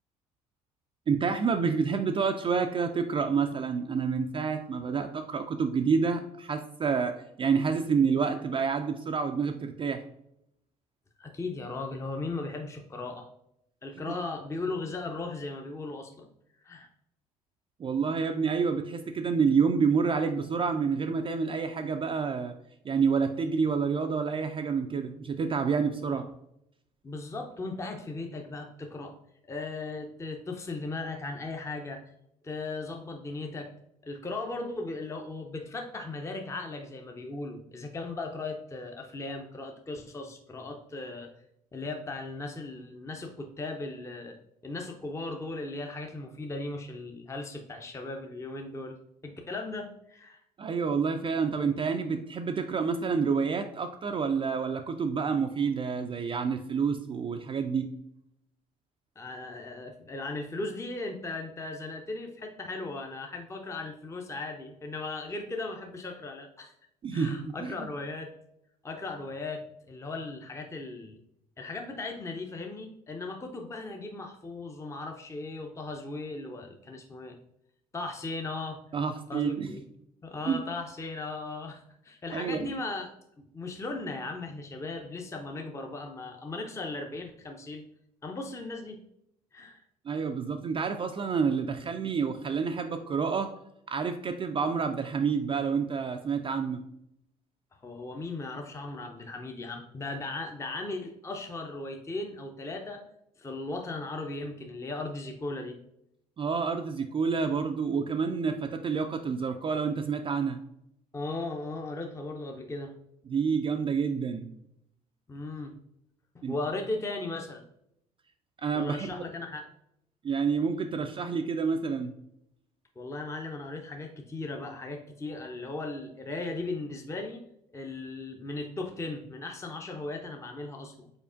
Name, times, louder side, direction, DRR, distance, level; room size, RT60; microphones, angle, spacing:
voice 1, 1.1-10.0 14.1-14.2 17.8-22.5 22.8-26.3 50.6-57.9 67.0-67.9 78.9-79.8 80.5-80.6 82.3-82.7 90.1-93.5 93.9-96.8 106.4-110.6 113.3-114.5 116.4-116.5 118.6-119.3 120.2-122.1, right 5 dB, 25° right, 6 dB, 0.4 m, -28 dB
voice 2, 11.2-13.3 13.8-16.3 16.6-16.9 27.0-29.2 29.5-32.0 32.4-33.7 34.0-41.3 41.7-44.4 44.6-49.0 49.2-50.4 59.2-66.7 67.1-68.3 68.8-71.2 71.6-77.4 77.9-78.8 79.3-79.8 80.2-83.1 83.4-87.8 88.2-89.0 89.5-89.8 97.8-103.0 103.4-105.8 111.1-112.9 115.3-115.7 116.3-117.6 118.7-119.6 123.0-127.4 127.7-131.1, left 2 dB, 15° left, 3 dB, 0.6 m, -37 dB
5.1 x 4.1 x 2.5 m, 0.78 s
figure-of-eight pair, 55°, 19 cm